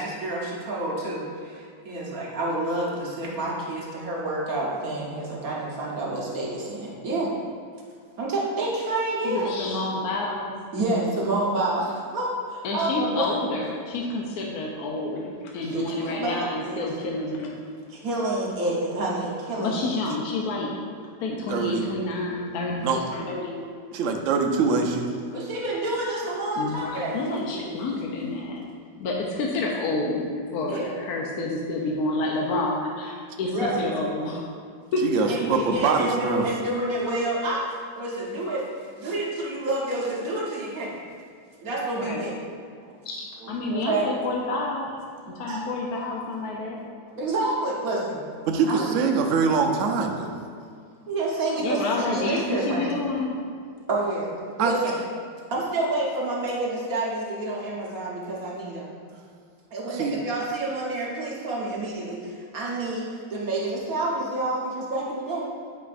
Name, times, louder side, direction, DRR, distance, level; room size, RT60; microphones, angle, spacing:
voice 1, 0.0-7.3 8.2-9.5 10.7-13.3 15.7-16.8 17.9-19.9 25.3-27.7 30.7-30.9 33.5-33.7 35.3-37.6 37.9-38.6 39.0-41.0 41.6-42.4 43.4-44.1 45.5-45.6 47.2-48.2 48.7-49.0 51.1-52.9 53.9-54.3 54.6-54.9 55.5-58.9 59.7-65.5, right 2 dB, 55° right, -4 dB, 1.3 m, -28 dB
voice 2, 9.2-11.5 12.6-17.5 19.6-20.7 21.2-23.5 26.6-28.6 29.0-34.5 34.9-35.0 42.0-42.2 43.0-44.9 45.3-46.8 51.6-53.4, left 2 dB, 70° left, -1 dB, 1.0 m, -29 dB
voice 3, 21.5-21.9 22.8-23.0 23.9-25.1 35.0-36.5 48.5-50.3 54.6-54.7 59.9-60.2, right 5 dB, 75° right, 3 dB, 0.7 m, -23 dB
8.5 x 4.8 x 2.5 m, 2.1 s
omnidirectional pair, 1.9 m